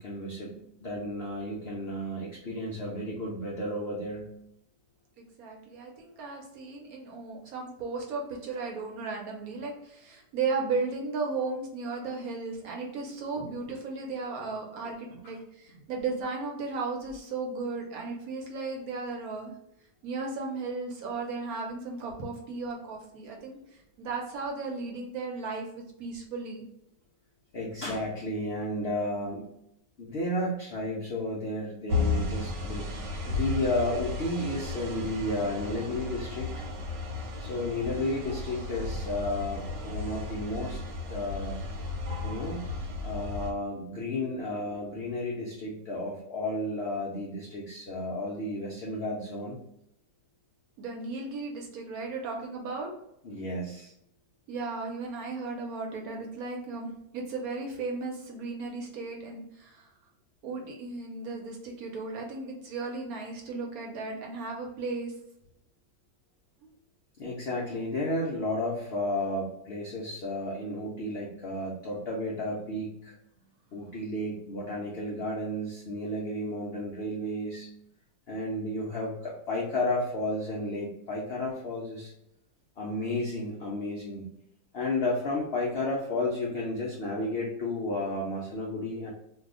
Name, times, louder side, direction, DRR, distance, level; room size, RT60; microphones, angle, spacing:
voice 1, 0.0-4.3 13.3-13.4 27.5-29.5 30.0-36.6 37.4-40.8 41.1-41.6 42.2-42.7 43.0-49.6 53.2-53.9 67.2-73.2 73.7-77.7 78.3-82.1 82.8-84.2 84.7-89.1, left 1 dB, 85° left, -3 dB, 0.5 m, -32 dB
voice 2, 5.2-19.5 20.0-23.6 24.0-26.6 50.8-52.9 54.5-59.8 60.4-65.1, right 4 dB, 65° right, 0 dB, 1.0 m, -35 dB
sound 1, 31.9-43.5, left 3 dB, 90° right, 1.4 m, -34 dB
2.7 x 2.3 x 3.6 m, 0.78 s
omnidirectional pair, 1.8 m